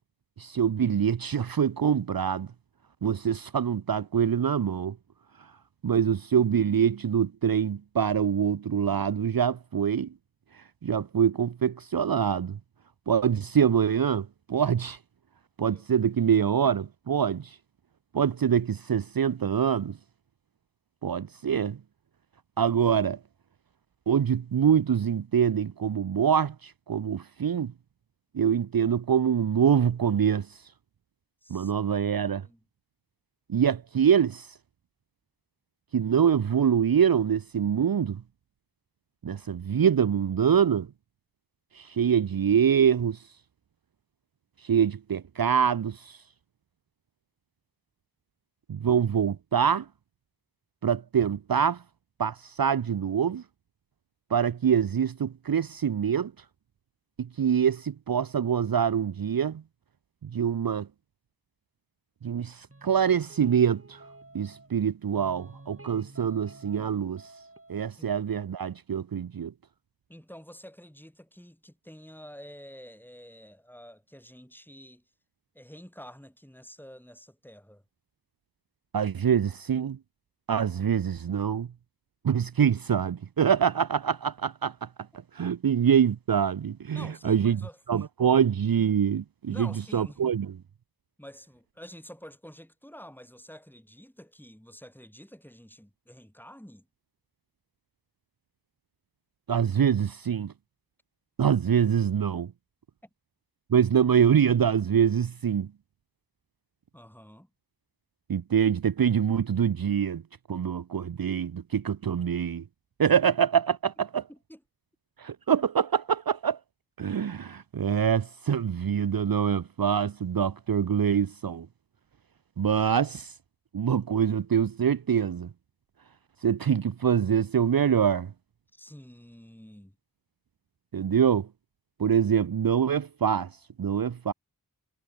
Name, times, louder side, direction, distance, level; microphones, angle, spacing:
voice 1, 0.4-2.5 3.0-5.0 5.4-5.5 5.8-10.1 10.5-12.6 13.1-15.0 15.6-17.6 18.1-20.0 21.0-21.8 22.6-23.2 24.1-27.7 28.3-30.7 31.5-32.5 33.5-34.6 35.9-38.2 39.2-40.9 41.7-43.2 44.6-46.2 48.7-49.9 50.8-51.8 52.2-53.4 54.3-56.3 57.2-59.6 60.2-60.9 62.2-64.1 64.3-67.3 67.7-69.5 78.9-80.0 80.5-81.7 82.2-84.9 85.3-87.6 87.9-90.5 99.5-100.5 101.4-102.5 103.7-105.7 108.3-110.2 110.5-112.6 113.0-114.3 115.2-116.6 117.0-121.7 122.6-123.3 123.7-125.5 126.4-128.3 130.9-131.5 132.0-133.5 133.8-134.3, right 8 dB, 60° right, 0.6 m, -25 dB
voice 2, 31.4-31.7 32.1-32.6 68.0-68.1 70.1-75.0 75.5-77.8 86.9-87.8 88.2-88.4 89.5-90.3 91.2-96.9 106.9-107.5 114.3-114.6 128.7-130.0, equal, 5° left, 6.4 m, -48 dB
sound 1, 62.7-64.8 65.1-66.9 67.2-67.8, right 2 dB, 35° right, 6.1 m, -50 dB
wide cardioid pair, 60°, 40 cm